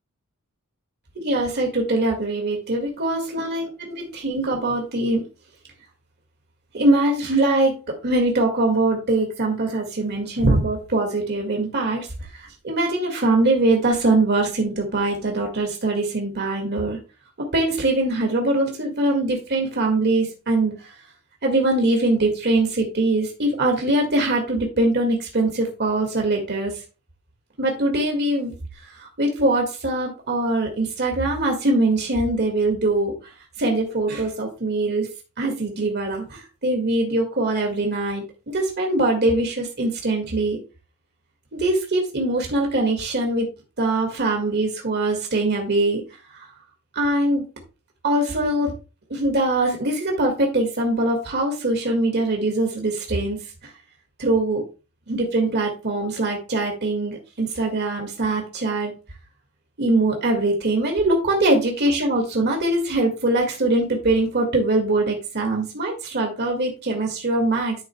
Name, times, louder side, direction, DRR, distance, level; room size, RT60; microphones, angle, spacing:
voice 1, 1.2-5.2 6.7-12.1 12.3-17.0 17.4-20.9 21.4-26.7 27.6-28.5 28.9-33.2 33.6-35.1 35.4-40.6 41.5-43.5 43.8-46.0 46.3-46.5 46.9-47.4 48.0-48.7 49.1-53.7 54.2-54.6 55.1-58.9 59.8-67.8, right 2 dB, 50° right, 2 dB, 1.9 m, -22 dB
10.5 x 7.8 x 2.2 m, 0.31 s
head